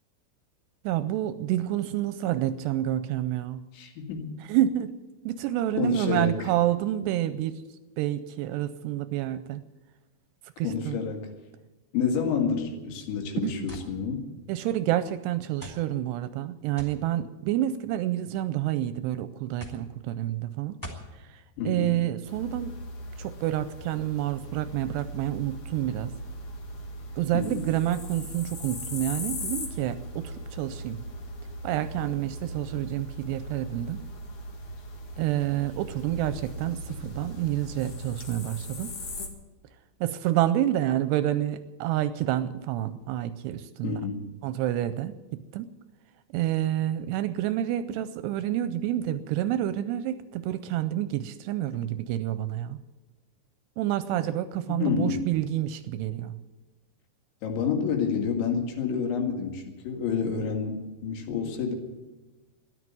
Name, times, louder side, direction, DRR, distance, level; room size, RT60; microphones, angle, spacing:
voice 1, 0.8-3.6 4.5-5.0 5.3-7.6 8.0-9.6 10.6-11.0 13.4-13.7 14.5-20.8 21.1-22.8 23.2-26.1 27.2-31.0 31.6-34.1 35.2-39.0 40.0-44.0 44.4-45.7 46.3-52.8 53.8-56.4, right 13 dB, 80° right, 13 dB, 2.5 m, -28 dB
voice 2, 3.7-4.3 5.8-6.4 10.6-11.3 11.9-14.3 21.6-22.0 27.3-27.6 43.8-44.2 54.7-55.2 57.4-61.8, left 6 dB, 80° left, 4 dB, 4.3 m, -29 dB
sound 1, 13.7-13.9 14.8-14.9 15.6-15.8 16.8-17.0 18.0-18.4 19.6-19.9 20.8-21.1, equal, 15° left, 0.6 m, -41 dB
sound 2, 22.3-39.3, equal, 50° left, 1.8 m, -39 dB
13.5 x 11.0 x 9.4 m, 1.2 s
omnidirectional pair, 5.2 m